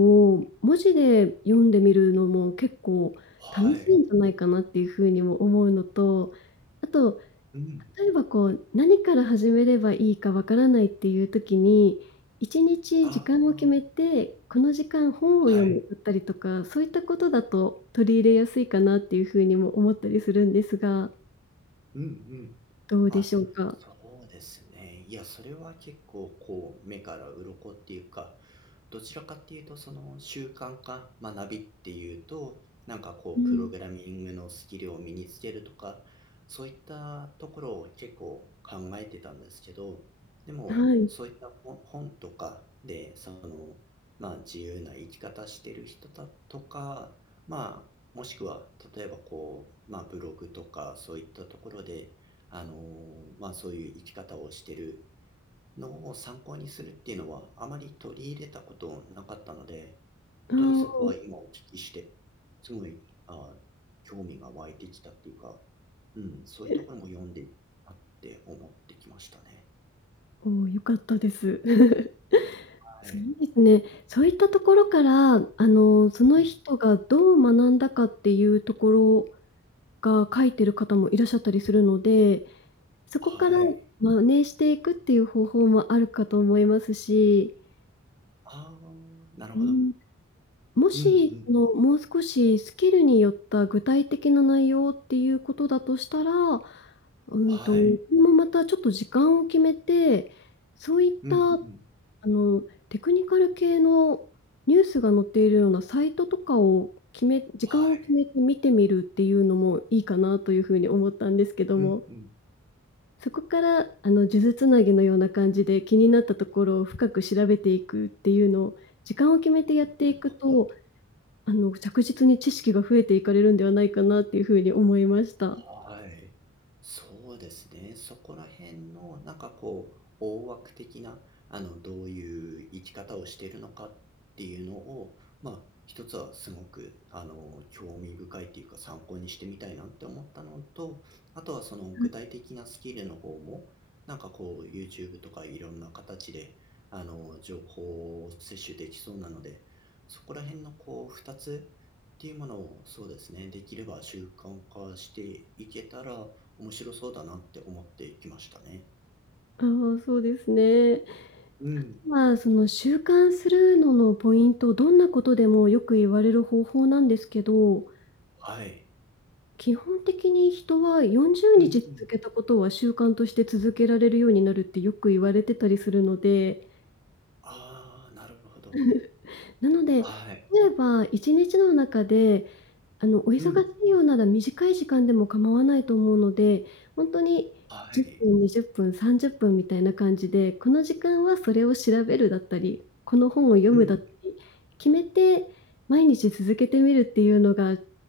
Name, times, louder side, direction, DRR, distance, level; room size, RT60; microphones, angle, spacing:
voice 1, 0.0-3.1 3.5-6.4 6.9-7.1 8.0-11.9 12.5-15.8 16.1-21.1 22.9-23.7 33.4-33.7 40.7-41.1 60.5-61.1 66.7-66.8 70.4-72.8 73.1-79.2 80.0-82.4 83.2-83.7 84.0-87.5 89.5-89.9 90.8-96.9 97.3-100.2 100.8-101.6 102.2-102.6 103.0-104.2 104.7-106.9 107.1-112.0 113.2-118.7 119.1-120.7 121.5-125.5 142.0-142.1 159.6-161.3 162.1-167.8 169.6-171.8 172.5-176.5 178.7-180.0 180.5-182.6 183.0-187.4 187.9-192.8 193.1-194.0 194.4-194.5 194.8-195.4 195.9-197.8, left 3 dB, 55° left, 11 dB, 0.7 m, -21 dB
voice 2, 3.4-3.9 7.5-8.0 13.0-13.7 15.4-15.7 21.9-22.6 23.1-23.3 23.8-32.6 32.9-40.0 40.5-43.8 44.2-47.9 48.1-55.0 55.8-59.9 60.5-62.0 62.6-63.0 63.3-63.6 64.0-65.6 66.1-67.5 67.9-68.0 68.2-69.6 72.8-73.2 76.3-76.5 83.2-83.7 88.4-89.8 90.9-91.4 97.5-98.0 101.2-101.8 107.6-108.1 111.7-112.3 120.5-120.7 125.6-126.3 126.8-133.9 134.4-143.7 144.1-151.7 152.2-158.8 161.6-162.1 168.4-168.8 171.6-172.0 177.4-178.8 180.0-180.4 183.4-183.6 187.7-188.2 193.7-194.0, equal, 20° right, 6 dB, 2.6 m, -42 dB
15.5 x 9.4 x 5.5 m, 0.37 s
head